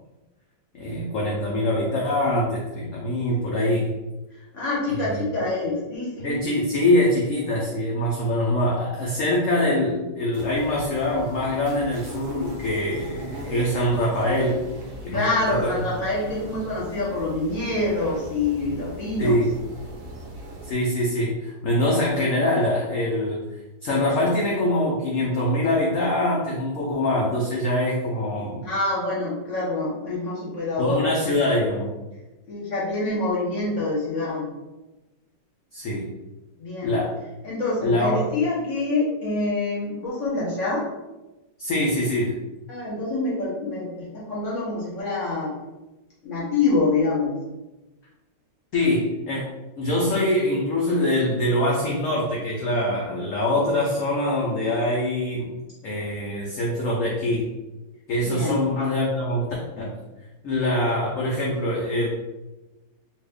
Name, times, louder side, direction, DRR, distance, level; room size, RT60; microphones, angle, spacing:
voice 1, 0.7-3.9 4.9-5.2 6.2-14.6 15.0-15.7 19.2-19.5 20.6-23.4 23.8-28.7 30.8-31.9 35.7-36.1 36.8-37.1 37.8-38.3 41.6-42.4 48.7-49.4 49.8-55.6 55.8-57.5 58.1-60.0 60.4-62.1, left 1 dB, 90° left, -3 dB, 0.6 m, -24 dB
voice 2, 4.5-6.4 15.1-19.4 28.6-31.3 32.5-34.5 36.6-37.0 37.4-40.8 42.7-45.5 46.2-47.4 58.2-58.6, left 3 dB, 50° left, -6 dB, 1.0 m, -26 dB
sound 1, 10.3-20.7, equal, 65° right, 0.8 m, -39 dB
2.9 x 2.4 x 3.4 m, 1.1 s
omnidirectional pair, 2.0 m